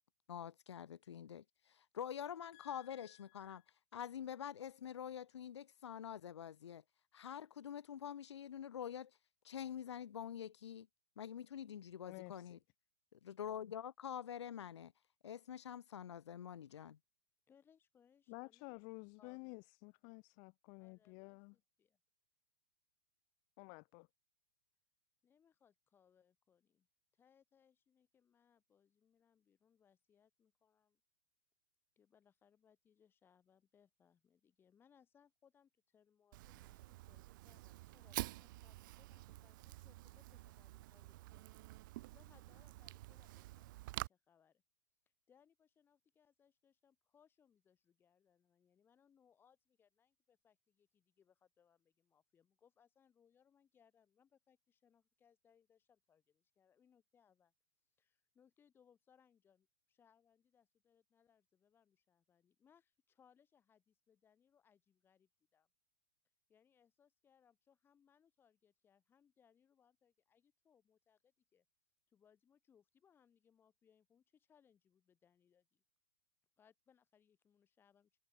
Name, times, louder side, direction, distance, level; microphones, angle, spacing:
voice 1, 0.3-3.6 3.9-6.8 7.1-9.2 9.4-10.9 11.2-12.6 13.1-14.9 15.2-17.0, left 9 dB, 85° left, 1.7 m, -46 dB
voice 2, 2.5-3.6 12.0-12.6 18.3-21.6 23.6-24.1, left 39 dB, 35° left, 0.7 m, -53 dB
voice 3, 17.5-18.8 19.2-19.6 20.8-22.0 25.2-26.9 27.1-31.0 32.0-44.6 45.3-57.5 58.0-65.7 66.5-71.7 72.1-75.8 76.6-78.2, left 7 dB, 15° left, 5.5 m, -73 dB
Fire, 36.3-44.1, right 18 dB, 50° right, 1.7 m, -49 dB
hypercardioid pair, 155°, 14 cm